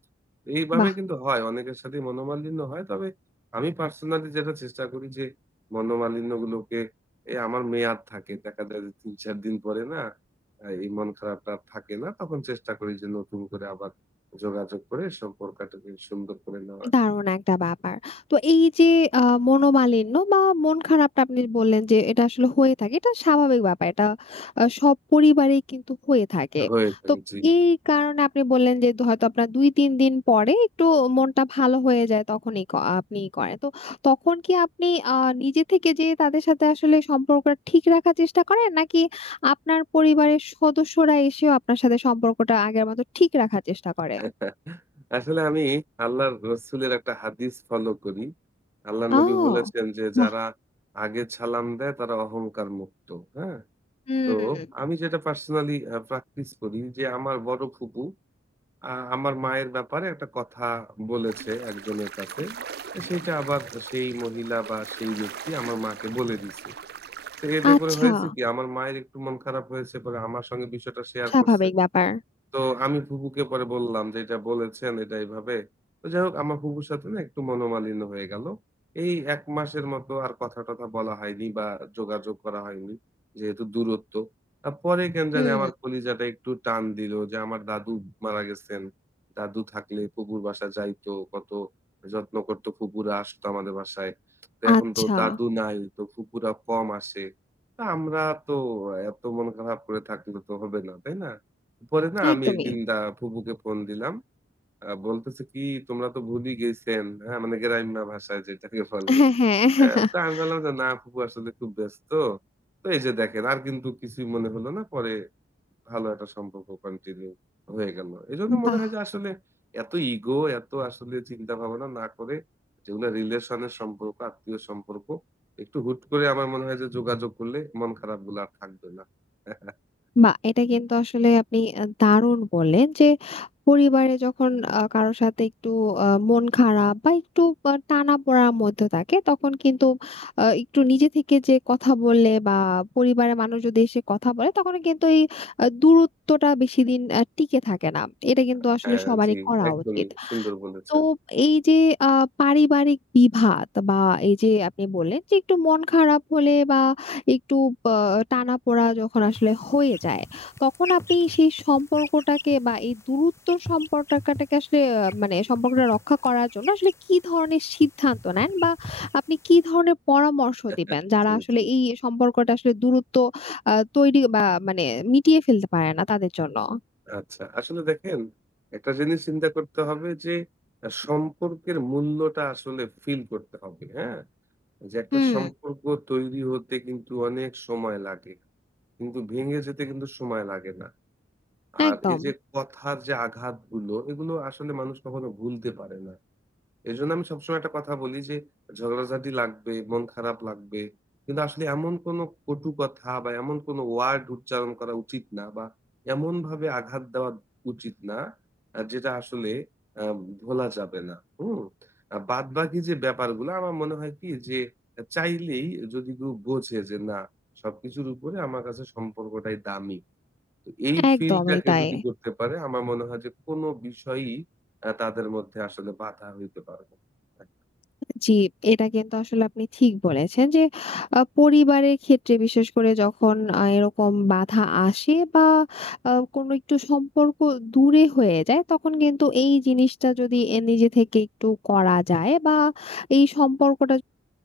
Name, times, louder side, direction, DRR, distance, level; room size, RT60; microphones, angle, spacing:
voice 1, 0.5-3.1 3.5-5.3 5.7-6.9 7.3-10.1 10.6-13.9 14.3-16.9 26.6-27.5 44.2-44.8 45.1-48.3 48.8-50.5 50.9-53.6 54.3-58.1 58.8-62.6 62.9-66.7 67.4-71.5 72.5-75.7 76.0-78.6 78.9-83.0 83.3-84.3 84.6-88.9 89.4-91.7 92.0-94.1 94.6-97.3 97.8-101.4 101.9-104.2 104.8-109.2 109.8-112.4 112.8-115.3 115.9-117.3 117.7-119.4 119.7-122.4 122.8-125.2 125.6-129.0 129.5-129.7 148.8-151.0 170.9-171.0 171.3-171.7 177.1-178.3 178.7-180.5 180.8-184.3 184.8-188.4 189.0-190.9 191.7-196.2 196.8-200.9 201.3-205.7 206.1-208.3 208.7-209.7 210.0-211.7 212.1-214.7 215.0-217.3 217.6-220.0 220.7-224.4 224.8-226.8, right 1 dB, 15° right, 0.7 m, -30 dB
voice 2, 16.8-26.7 27.4-44.2 49.1-49.6 50.2-50.3 54.1-54.6 67.6-68.3 71.3-72.2 85.4-85.7 94.6-95.4 102.2-102.8 109.1-110.4 118.5-118.8 130.2-150.5 150.9-176.8 185.1-185.5 191.8-192.2 221.0-222.0 228.2-244.0, left 4 dB, 30° left, 0.4 m, -20 dB
sound 1, 61.3-68.0, right 7 dB, 50° right, 0.6 m, -39 dB
sound 2, 159.3-169.7, left 2 dB, 15° left, 2.2 m, -40 dB
open air
head